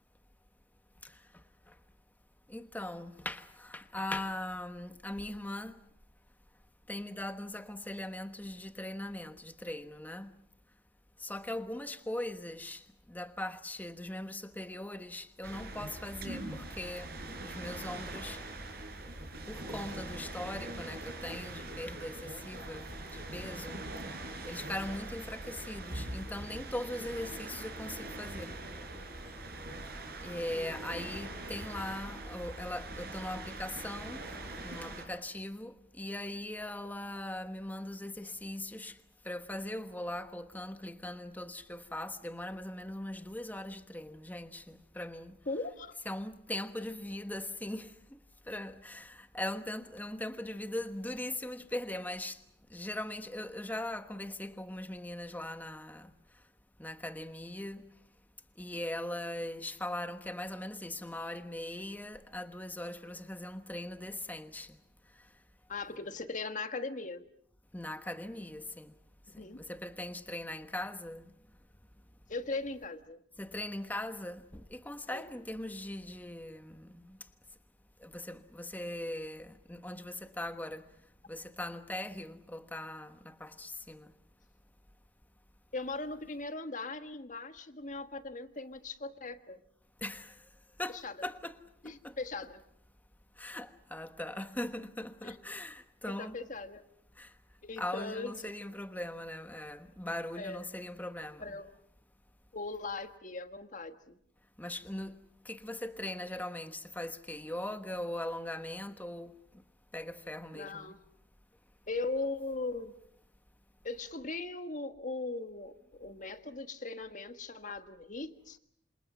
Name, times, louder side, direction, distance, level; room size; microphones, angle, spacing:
voice 1, 2.5-5.8 6.9-10.3 11.2-17.1 17.4-18.4 19.5-23.8 24.4-28.6 30.2-34.3 34.6-39.0 39.2-45.4 46.0-48.2 48.5-52.4 52.7-56.1 56.8-57.8 58.6-64.8 67.7-68.9 69.3-71.3 73.4-77.2 78.0-80.9 81.3-84.1 90.0-90.3 90.8-92.2 93.4-96.4 97.2-97.3 97.8-101.5 104.6-105.2 105.4-109.3 109.9-110.9, left 1 dB, 10° left, 1.2 m, -40 dB
sound 1, 15.4-35.0, right 2 dB, 60° right, 5.3 m, -42 dB
voice 2, 45.5-45.9 65.7-67.3 69.3-69.6 72.3-73.2 75.1-75.2 85.7-89.6 91.0-91.2 91.8-92.6 95.2-95.4 96.2-96.8 97.6-98.3 100.4-100.6 101.4-101.7 102.5-104.2 110.5-111.0 111.9-112.9 113.8-118.6, left 3 dB, 45° left, 1.5 m, -39 dB
27.5 x 27.5 x 6.1 m
head